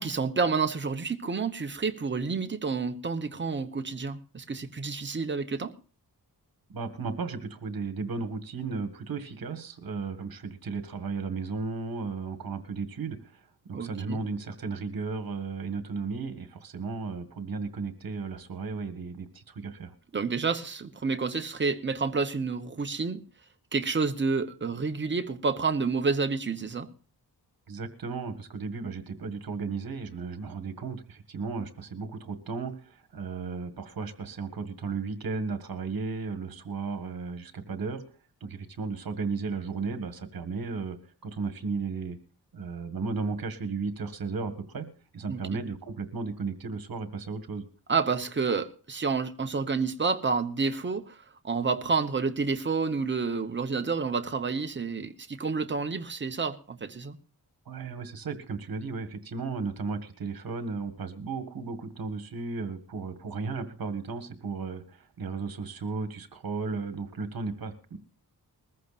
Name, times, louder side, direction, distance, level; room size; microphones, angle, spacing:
voice 1, 0.0-5.7 13.7-14.2 20.1-23.2 23.7-26.9 45.3-45.4 47.9-51.2 51.4-57.2, right 4 dB, 30° right, 1.0 m, -29 dB
voice 2, 6.7-13.2 13.7-19.9 27.7-38.0 38.4-41.0 41.2-42.2 42.5-44.9 45.1-47.6 57.7-64.8 65.2-68.0, right 4 dB, 60° right, 1.7 m, -34 dB
21.5 x 14.5 x 2.5 m
wide cardioid pair, 150°, 39 cm